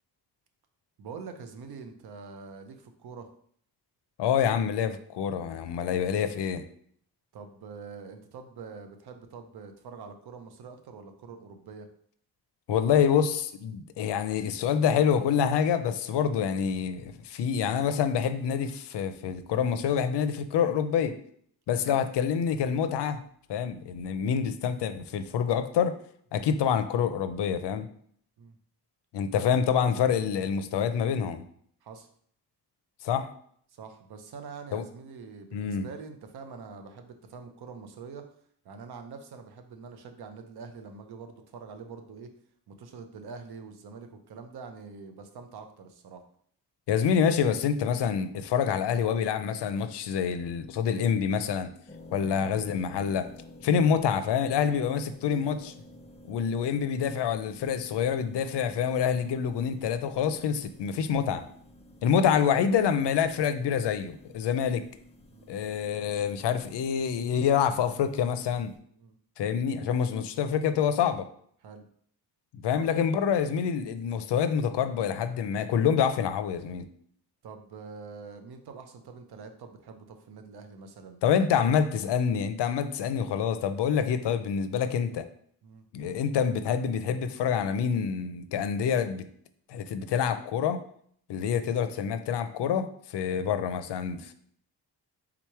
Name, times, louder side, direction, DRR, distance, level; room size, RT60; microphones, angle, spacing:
voice 1, 1.0-3.3 7.3-11.9 21.9-22.0 28.4-28.6 29.4-29.5 31.8-32.1 33.7-38.2 38.6-42.3 42.7-46.2 52.1-52.3 61.1-61.2 65.3-65.5 69.0-69.2 71.6-71.9 72.7-72.9 77.4-81.2 85.6-85.8, right 5 dB, 70° right, 7 dB, 0.7 m, -45 dB
voice 2, 4.2-6.6 12.7-21.1 21.7-23.2 23.5-26.0 26.3-27.9 29.1-31.4 33.0-33.3 34.7-34.8 35.5-35.9 46.9-51.7 52.1-53.3 53.6-55.7 56.3-61.4 62.0-64.8 65.5-68.7 69.4-71.3 72.6-76.9 81.2-85.3 85.9-89.3 89.7-90.8 91.3-94.3, left 7 dB, 85° left, 11 dB, 0.5 m, -27 dB
sound 1, 51.9-68.8, left 1 dB, 15° left, 0.4 m, -52 dB
3.7 x 3.0 x 4.6 m, 0.62 s
wide cardioid pair, 140°, 41 cm